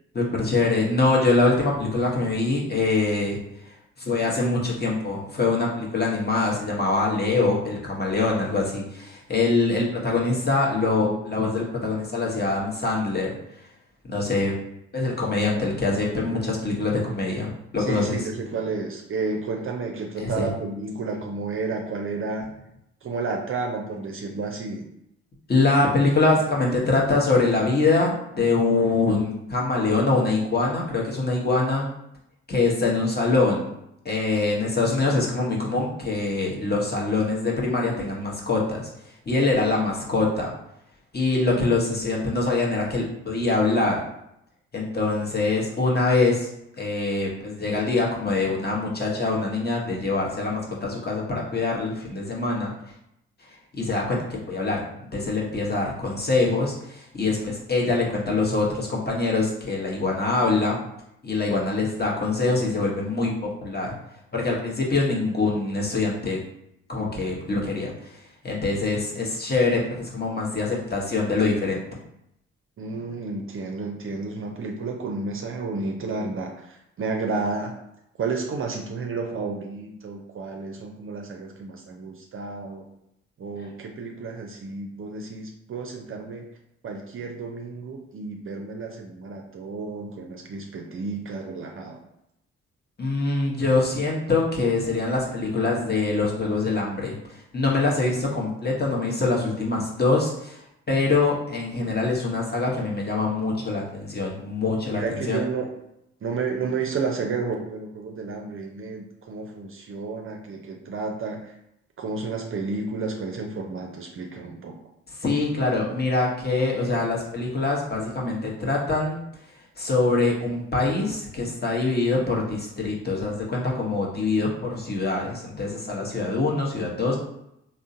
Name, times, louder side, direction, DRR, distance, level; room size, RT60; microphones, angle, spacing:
voice 1, 0.1-3.7 4.0-13.3 14.0-14.5 14.9-18.2 20.2-20.5 25.5-31.9 32.5-33.7 34.0-40.5 41.1-44.0 44.7-46.5 46.8-52.7 53.5-54.2 54.5-54.8 55.1-60.8 61.2-63.9 64.3-66.4 66.9-71.8 93.0-105.4 115.1-119.2 119.8-127.2, left 3 dB, 30° left, -3 dB, 1.0 m, -24 dB
voice 2, 17.8-22.5 23.0-24.9 72.8-77.7 78.2-82.8 83.4-86.4 86.8-92.0 104.8-105.7 106.2-111.6 112.0-114.8, right 4 dB, 40° right, 2 dB, 0.5 m, -31 dB
3.6 x 2.1 x 2.6 m, 0.81 s
hypercardioid pair, 40°, 34 cm